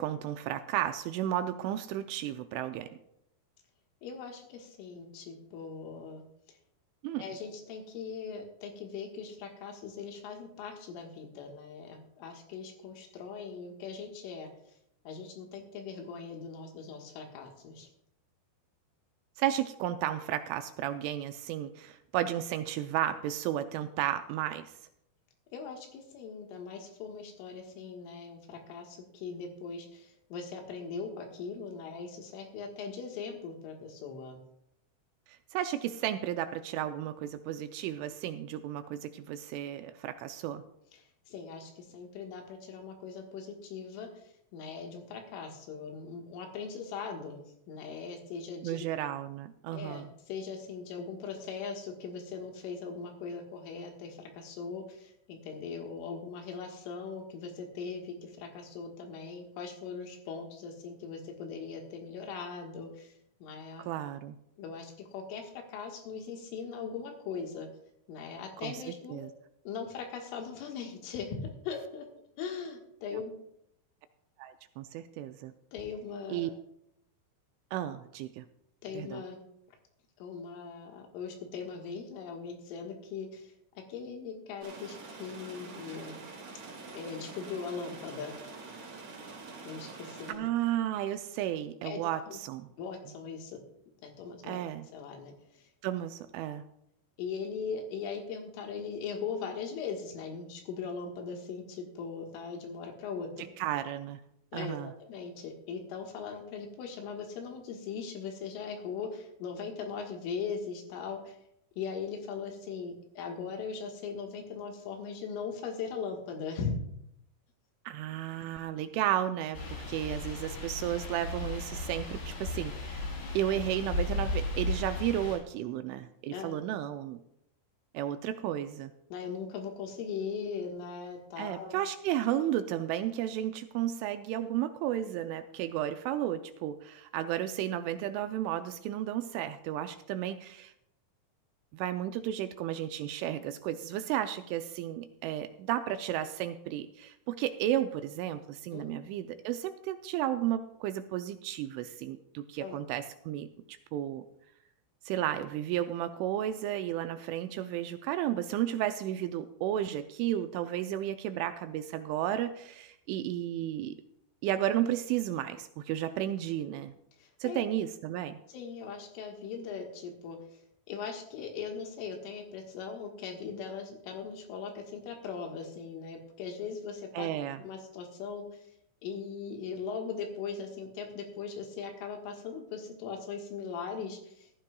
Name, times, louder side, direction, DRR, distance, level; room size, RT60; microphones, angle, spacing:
voice 1, 0.0-2.9 7.0-7.2 19.4-24.6 35.5-40.6 48.6-50.1 63.8-64.4 68.6-69.3 74.4-75.5 76.3-76.5 77.7-78.5 78.9-79.2 90.3-92.7 94.4-94.9 95.8-96.6 103.4-104.2 104.5-104.9 117.9-127.2 127.9-128.9 131.4-140.7 141.7-154.2 155.1-164.0 164.4-166.9 167.4-168.4 177.1-177.6, right 12 dB, 85° right, 9 dB, 2.8 m, -33 dB
voice 2, 4.0-6.6 7.2-14.5 15.1-17.9 25.5-34.4 40.9-47.4 47.7-48.9 49.7-63.9 64.6-67.7 68.1-69.3 69.7-72.1 72.4-73.3 75.7-76.5 78.8-79.4 80.2-86.2 86.8-88.4 89.6-90.5 91.8-92.0 92.3-92.4 92.8-93.6 94.0-94.6 94.9-95.6 97.2-103.3 104.5-111.4 111.8-116.9 126.3-126.6 129.1-131.8 148.7-148.9 152.6-152.8 167.2-167.6 168.5-170.6 170.9-177.3 177.6-178.6 179.0-184.5, left 5 dB, 80° left, 2 dB, 3.8 m, -40 dB
sound 1, 84.6-90.3, right 3 dB, 50° right, 2.1 m, -46 dB
sound 2, 119.5-125.4, left 2 dB, 55° left, 5.1 m, -35 dB
17.5 x 12.5 x 2.3 m, 0.78 s
omnidirectional pair, 5.8 m